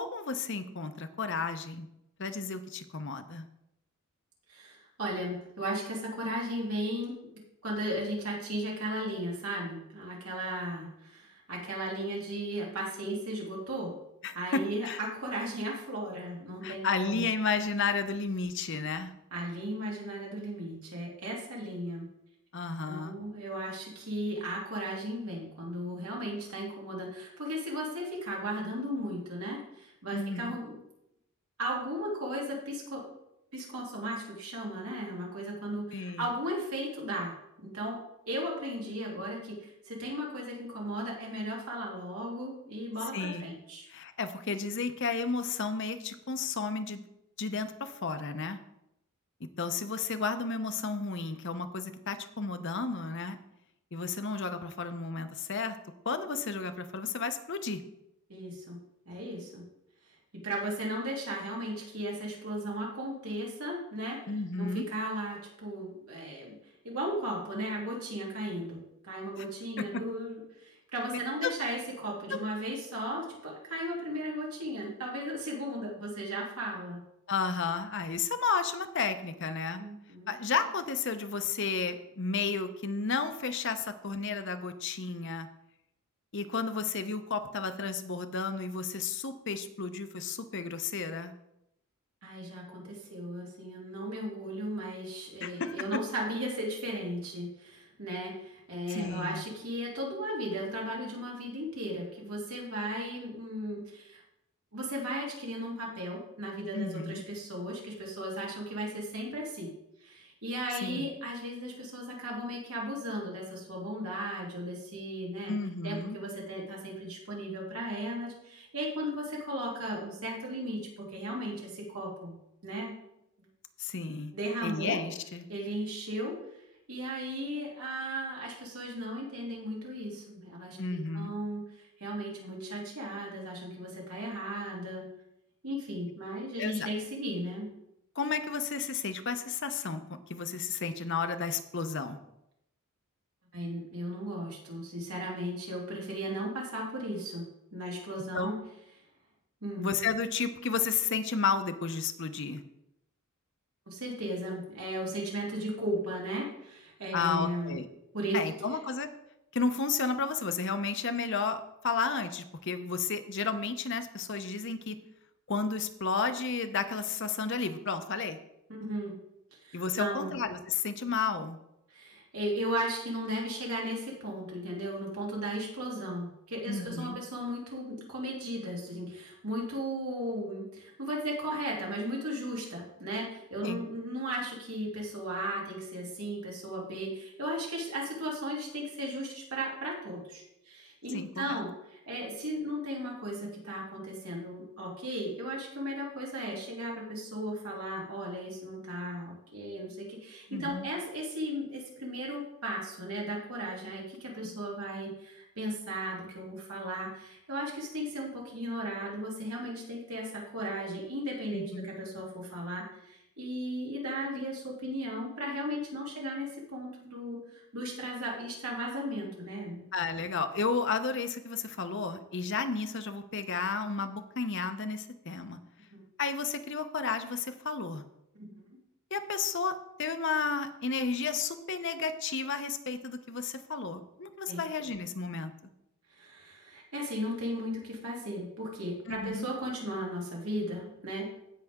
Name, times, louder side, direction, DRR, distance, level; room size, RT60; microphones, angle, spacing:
voice 1, 0.0-1.9 2.2-3.5 14.2-15.0 16.6-19.1 22.5-23.1 30.1-30.5 35.9-36.3 43.1-43.5 43.9-47.0 47.4-48.6 49.6-53.4 53.9-55.8 56.0-57.8 64.3-64.9 69.8-70.0 71.4-71.5 72.3-72.5 77.3-79.8 80.3-85.5 86.3-91.3 95.4-95.9 98.9-99.4 106.7-107.2 110.8-111.1 115.5-116.2 123.8-124.3 124.6-125.5 130.8-131.3 136.6-136.9 138.2-140.0 140.3-142.2 148.3-148.5 149.8-152.6 157.1-157.9 158.3-159.1 159.5-165.0 165.5-168.4 169.7-171.6 176.7-177.2 183.6-183.8 191.1-191.6 200.5-200.9 211.5-211.9 219.9-225.6 226.2-228.0 229.1-235.5 239.1-239.5, left 5 dB, 55° left, 9 dB, 0.8 m, -32 dB
voice 2, 4.5-7.2 7.6-13.9 14.3-17.3 19.3-22.1 22.8-30.8 31.6-33.1 33.5-37.4 37.6-38.0 38.3-43.9 58.3-58.8 59.1-59.6 60.4-64.2 64.6-66.6 66.8-77.0 79.8-80.3 92.2-104.2 104.7-109.7 110.0-115.5 115.8-122.3 122.6-122.9 124.3-125.0 125.5-126.4 126.9-135.1 135.6-137.7 143.5-148.5 149.6-149.9 153.9-157.8 158.1-158.8 168.7-169.2 169.5-170.3 171.9-219.9 225.9-226.0 228.6-228.8 234.5-234.7 236.2-241.3, equal, 90° right, -3 dB, 3.1 m, -36 dB
16.0 x 5.6 x 3.6 m, 0.83 s
head